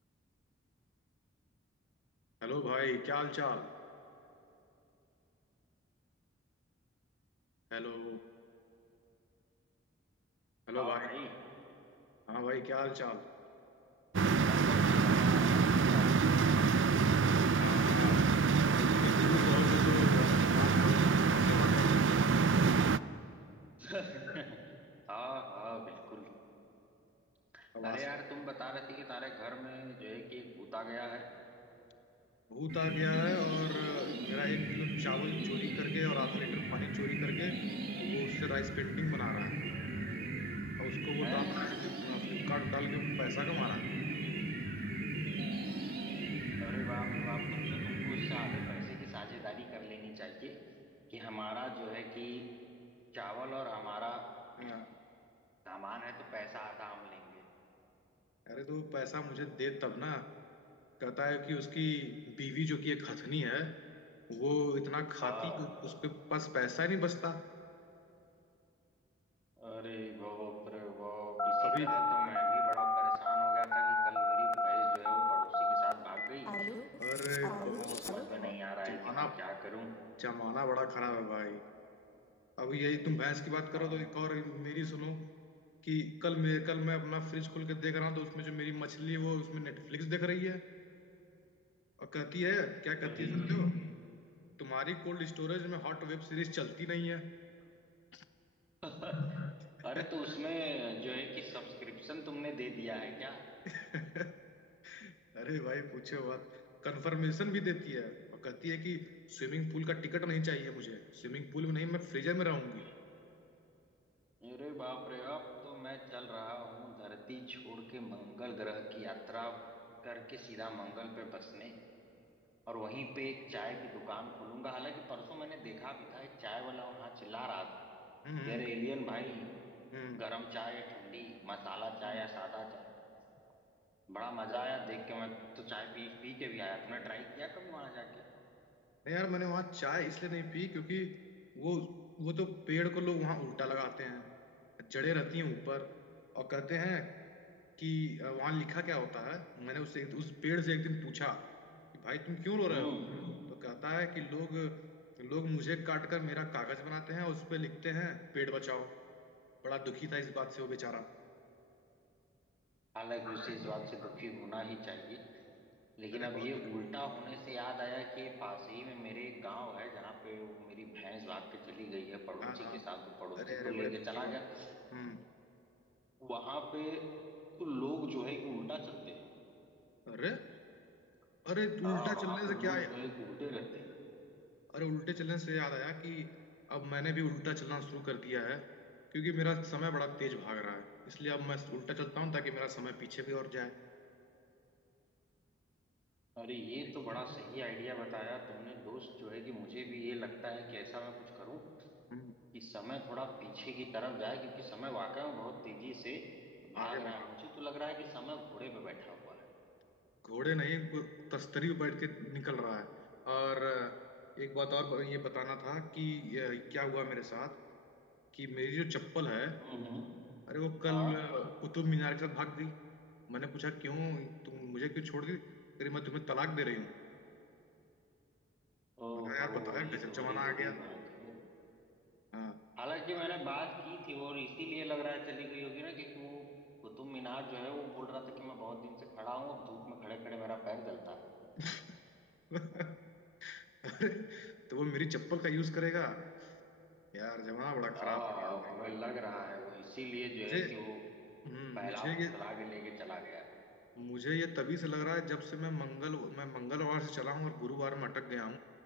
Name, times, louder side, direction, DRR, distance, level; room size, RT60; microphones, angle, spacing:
voice 1, 2.4-3.7 7.7-8.2 10.7-11.1 12.3-13.2 17.6-18.3 18.7-22.0 24.3-24.4 27.7-28.1 32.5-37.6 38.0-39.6 40.8-43.9 54.6-54.9 58.5-60.3 61.0-63.8 64.3-67.4 71.6-71.9 77.0-78.0 78.3-78.5 78.9-79.3 80.2-81.6 82.6-85.3 85.8-90.6 92.0-93.9 94.6-97.3 98.1-98.2 99.1-99.5 100.0-100.1 103.7-104.4 104.8-112.8 128.2-128.6 129.9-130.2 132.0-132.2 139.0-141.2 141.5-144.3 144.8-145.9 146.3-147.1 147.8-151.5 151.9-152.9 153.2-154.8 155.2-159.0 159.6-161.1 163.3-163.7 164.0-164.1 166.1-166.5 172.4-172.8 173.4-173.9 174.2-174.4 174.9-175.2 180.1-180.5 181.4-182.9 184.7-186.4 186.7-188.7 189.1-193.7 202.1-202.3 206.8-207.3 210.2-212.9 213.3-214.0 214.4-217.6 218.3-219.6 220.5-222.8 223.3-225.4 225.8-226.9 229.3-230.8 232.3-232.6 233.2-233.3 241.6-242.0 242.5-243.0 243.4-246.5 247.1-248.7 250.5-250.7 251.4-252.4 254.0-258.6, left 4 dB, 80° left, 11 dB, 0.7 m, -38 dB
voice 2, 10.7-11.3 14.4-16.6 23.8-24.6 25.1-26.3 27.5-31.3 41.2-41.6 46.6-50.6 51.1-52.4 53.1-54.3 54.6-54.7 55.6-57.5 65.2-65.7 69.6-76.9 77.5-79.9 83.7-84.0 93.0-93.7 98.8-99.2 99.8-103.4 114.4-119.6 120.0-121.8 122.7-127.9 128.5-129.5 130.1-132.9 134.1-138.2 152.7-153.1 162.9-165.2 166.0-174.7 176.2-177.0 177.6-179.3 181.8-183.9 196.4-201.9 202.5-206.3 206.6-209.5 219.6-220.1 220.9-221.2 229.0-231.4 232.8-236.5 236.8-241.3 247.9-251.0 251.6-253.5, equal, 10° right, 0 dB, 3.0 m, -44 dB
sound 1, 14.1-23.0, right 4 dB, 85° right, 0.6 m, -27 dB
sound 2, 32.7-49.3, right 2 dB, 55° right, 2.0 m, -38 dB
Telephone, 71.4-78.3, left 2 dB, 15° left, 0.5 m, -32 dB
28.5 x 26.0 x 7.9 m, 2.9 s
head